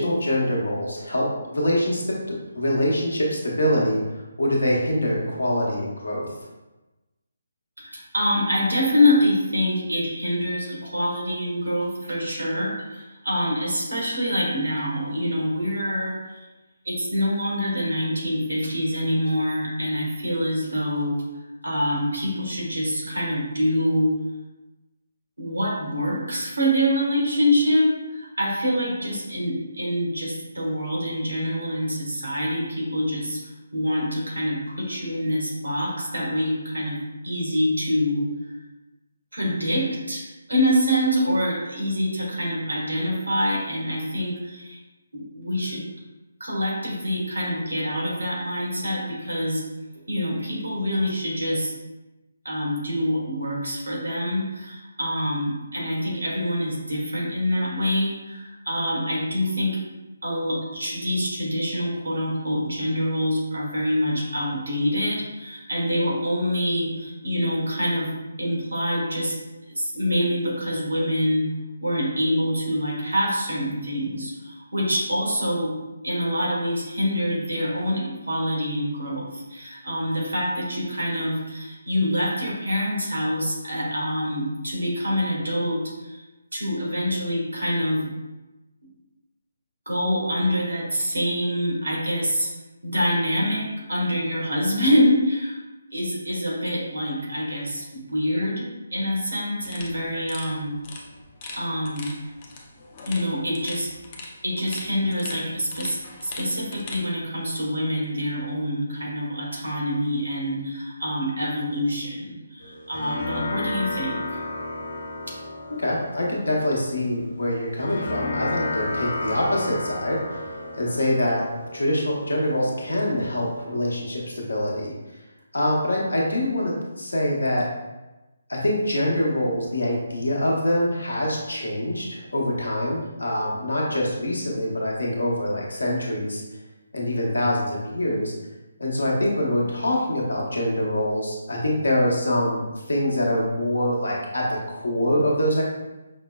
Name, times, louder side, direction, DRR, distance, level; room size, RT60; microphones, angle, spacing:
voice 1, 0.0-4.0 4.4-6.3 115.8-120.2 120.8-121.4 121.7-124.9 125.5-127.7 128.5-136.4 136.9-138.3 138.8-145.6, left 1 dB, 75° left, -3 dB, 0.8 m, -24 dB
voice 2, 7.8-16.5 16.8-21.2 21.6-24.1 25.4-33.4 33.7-38.6 39.3-44.8 45.1-45.8 46.4-49.6 50.1-51.7 52.4-59.8 60.2-68.1 68.4-69.4 69.7-71.5 71.8-75.7 76.0-86.2 86.5-88.1 89.9-92.5 92.8-95.6 95.9-98.7 98.9-100.8 101.6-102.1 103.1-103.9 104.4-114.4, equal, 75° right, -4 dB, 1.3 m, -25 dB
sound 1, 99.6-107.1, left 3 dB, 30° left, 0.5 m, -41 dB
sound 2, 112.6-123.5, left 2 dB, 55° left, 1.2 m, -33 dB
5.2 x 2.1 x 2.2 m, 1.1 s
figure-of-eight pair, 145°, 0 cm